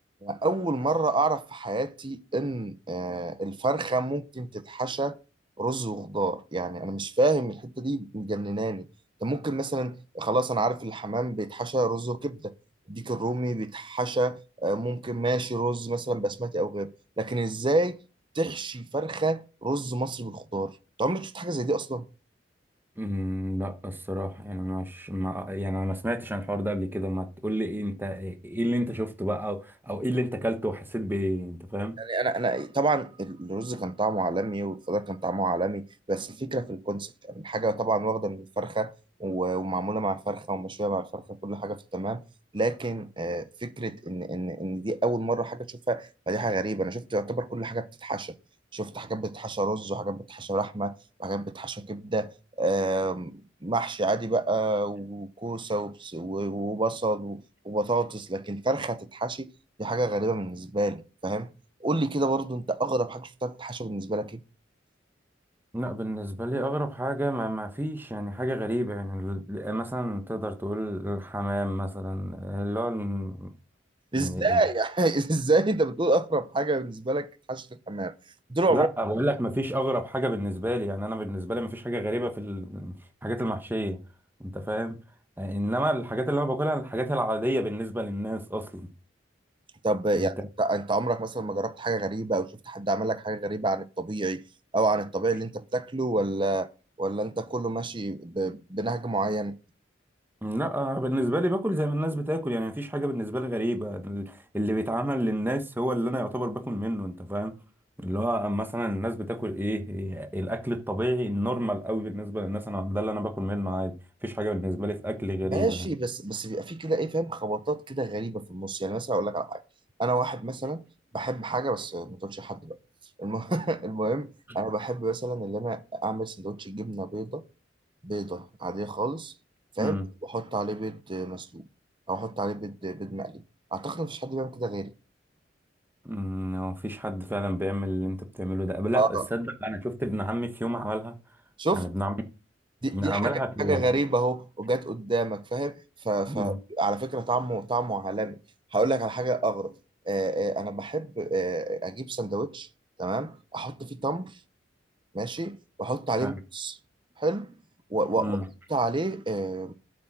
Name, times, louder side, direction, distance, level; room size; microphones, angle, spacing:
voice 1, 0.2-5.2 5.6-8.9 9.2-12.5 12.9-16.9 17.2-18.0 18.3-20.7 21.0-22.0 32.0-38.9 39.2-42.2 42.5-48.4 48.7-50.9 51.2-59.5 59.8-61.5 61.8-64.4 74.1-78.1 78.5-78.9 89.8-94.4 94.7-96.7 97.0-99.6 115.4-119.6 120.0-120.8 121.1-122.8 123.2-124.3 124.5-127.4 128.0-129.3 129.8-129.9 130.2-131.7 132.1-133.4 133.7-134.9 138.9-139.3 141.6-141.9 142.8-145.8 146.0-148.4 148.7-149.7 150.1-152.7 153.0-154.3 155.1-156.8 157.2-157.6 157.9-158.4 158.7-159.7, right 2 dB, 25° right, 0.9 m, -29 dB
voice 2, 23.0-32.0 65.7-73.5 74.2-74.6 78.7-82.9 83.2-84.0 84.4-85.0 85.4-88.9 90.1-90.3 100.4-107.5 108.0-113.9 114.2-115.9 129.8-130.0 136.0-141.1 141.7-142.1 142.9-143.8 146.3-146.6 156.2-156.4 158.2-158.4, equal, 10° right, 1.2 m, -30 dB
8.5 x 6.1 x 6.0 m
head